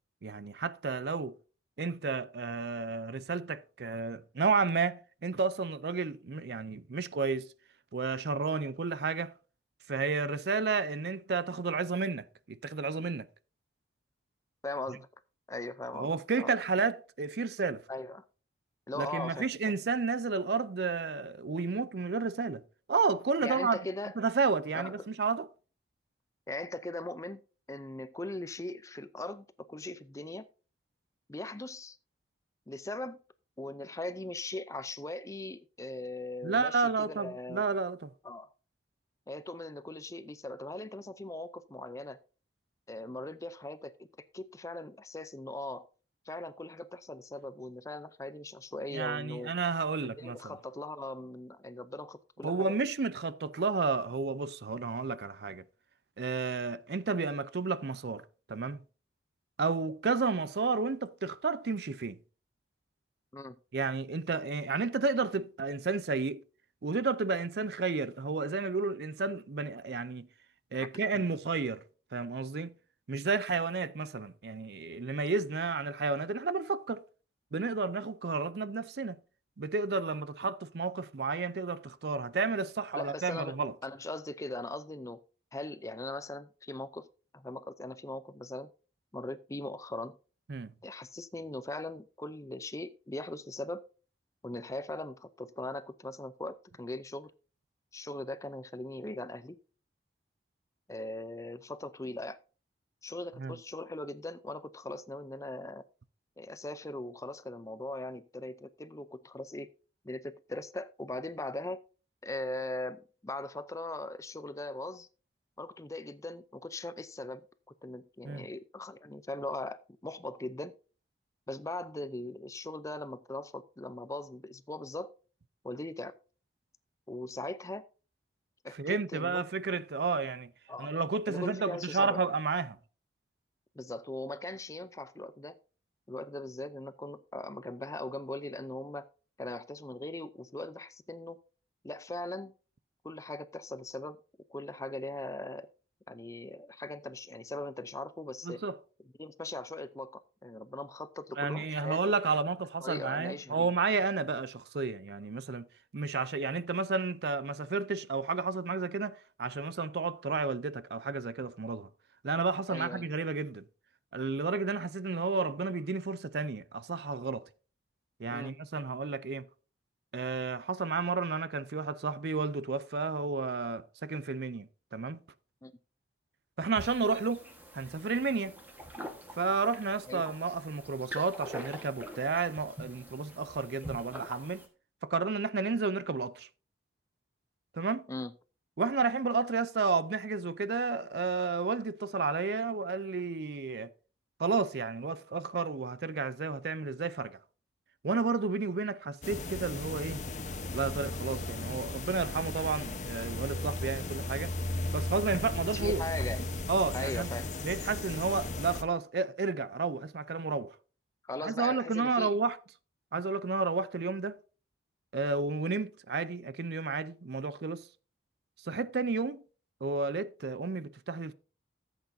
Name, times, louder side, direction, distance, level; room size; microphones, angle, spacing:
voice 1, 0.2-1.4 1.8-7.5 7.9-9.3 9.9-13.3 15.9-17.8 19.0-22.6 22.9-23.8 24.2-25.5 36.4-38.1 48.9-50.5 52.4-55.6 56.2-58.8 59.6-62.2 63.7-66.4 66.8-70.3 70.7-71.8 72.1-72.8 73.1-77.0 77.5-79.2 79.6-83.7 90.5-90.7 103.4-103.6 118.2-118.4 128.7-130.5 130.8-132.8 148.4-148.8 151.4-155.7 155.9-161.9 162.2-163.6 164.1-167.4 168.2-169.5 170.1-175.2 176.6-177.5 177.7-178.5 179.4-184.6 185.0-186.5 187.7-188.1 188.8-193.9 194.4-197.4 198.0-200.2 200.7-204.5 204.9-206.0 206.7-207.3 207.6-210.7 211.4-212.6 213.1-214.4 215.1-217.9 218.6-219.4 219.8-221.3, right 4 dB, 65° right, 0.5 m, -31 dB
voice 2, 14.6-15.1 15.5-16.1 16.4-16.5 17.9-18.2 18.9-19.5 23.4-24.1 24.7-24.9 26.5-27.4 27.7-30.5 31.3-32.0 32.7-33.2 33.6-37.6 38.2-38.5 39.3-42.2 42.9-44.1 44.3-45.9 46.3-49.5 50.0-52.7 63.3-63.6 70.8-71.3 82.9-83.5 83.8-85.2 85.5-87.1 87.3-88.7 89.1-90.2 90.8-93.8 94.4-97.3 97.9-99.6 100.9-102.4 103.0-105.9 106.4-109.7 110.0-111.8 112.2-115.1 115.6-117.5 117.8-120.7 121.5-125.1 125.6-126.1 127.1-127.9 128.6-129.4 130.7-130.9 131.3-132.2 133.8-135.6 136.1-139.1 139.4-141.4 141.8-142.5 143.0-144.2 144.5-145.7 146.1-148.6 149.2-152.0 152.8-153.7 162.7-163.0 168.3-168.6 175.6-175.7 180.1-180.2 188.1-188.3 205.7-206.4 206.9-207.5 207.9-208.0 211.2-212.3, left 2 dB, 15° left, 0.5 m, -40 dB
sound 1, 176.8-184.7, equal, 10° right, 1.4 m, -45 dB
sound 2, 199.2-208.8, left 2 dB, 40° left, 0.9 m, -36 dB
14.5 x 8.1 x 2.6 m
head